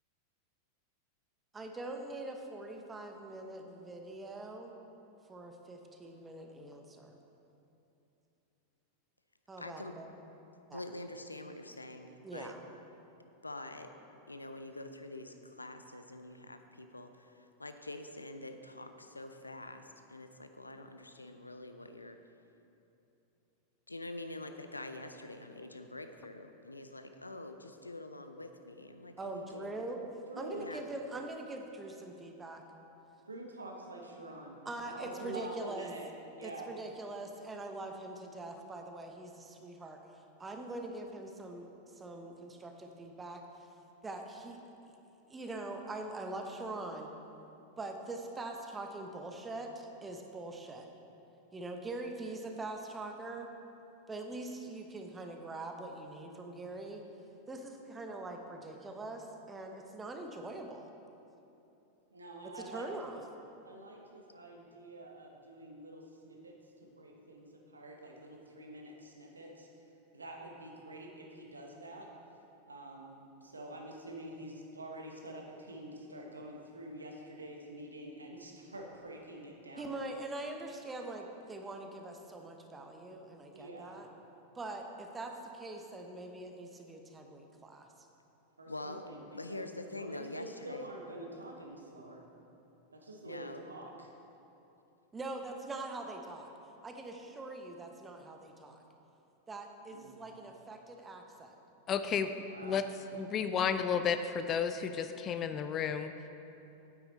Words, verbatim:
I don't need a forty-five minute video for a fifteen minute answer. How about that? I totally understand what you're saying. Yeah. But, you know, when you go through these classes and you have people like Jason that talk so fast, and it's like, well, I don't understand really what you're, do you know what I mean? Like the guy yesterday, Agent Breakthrough, he's like, oh, just do it along with me. Like, oh, Drew? I'm going to give him, I'm going to give Drew some feedback. Drew talks like Sharon. Uh, it's ridiculous. It's ridiculous, and I love him to death, by the way. He's a sweetheart. I'm going to give him some some constructive feedback that he, you know, I, I love Sharon, but this fast-talking bullshit is bullshit. You know, Gary Vee's a fast talker, but at least you can kind of grab what you need from Gary. This is kind of like ridiculous, and it's not enjoyable. No, it's a turnoff. That would be great if he does that. Um, so I'm assuming he's already set up a team to start going through yesterday's meeting and start breaking it down. He might, and I understand like they want to give us so much value, and I get yeah. that. But if that's the case, then maybe it needs to be a ten-week class. Well, but here's the thing: they still aren't going to talk any slower. That's just the way they talk. No, that's not how they talk. I can assure you, that's not how they talk. That is like an affected accent. Okay, let's rewind a little bit for those who just came in the room.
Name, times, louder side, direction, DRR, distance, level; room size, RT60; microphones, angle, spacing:
voice 1, 1.5-4.7 5.3-7.2 9.5-10.1 10.7-10.8 12.2-12.6 29.2-30.0 30.3-32.6 34.6-35.9 36.4-41.7 41.9-43.7 44.0-44.6 45.3-47.1 47.8-50.9 51.5-53.5 54.1-57.0 57.5-60.9 62.6-63.2 79.8-84.1 84.5-87.9 95.1-96.5 96.8-98.8 99.5-101.6, right 2 dB, 15° right, 4 dB, 0.9 m, -43 dB
voice 2, 9.6-10.0 10.7-12.5 13.2-13.9 14.3-22.2 23.9-29.7 30.6-30.8 88.7-89.0 89.3-90.9 93.2-93.6, left 2 dB, 80° left, 7 dB, 0.5 m, -45 dB
voice 3, 30.3-30.6 33.3-34.6 34.8-36.1 36.4-36.7 62.1-63.2 63.6-66.5 66.8-69.7 70.1-72.1 72.6-80.1 83.5-84.0 88.6-89.2 89.5-92.2 92.9-94.1 99.9-100.2 102.5-102.9, right 1 dB, 75° right, 1 dB, 1.2 m, -47 dB
voice 4, 101.9-102.3 102.6-102.8 103.1-106.1, left 7 dB, 30° left, 9 dB, 0.4 m, -32 dB
8.9 x 8.9 x 4.1 m, 3.0 s
figure-of-eight pair, 90°, 0 cm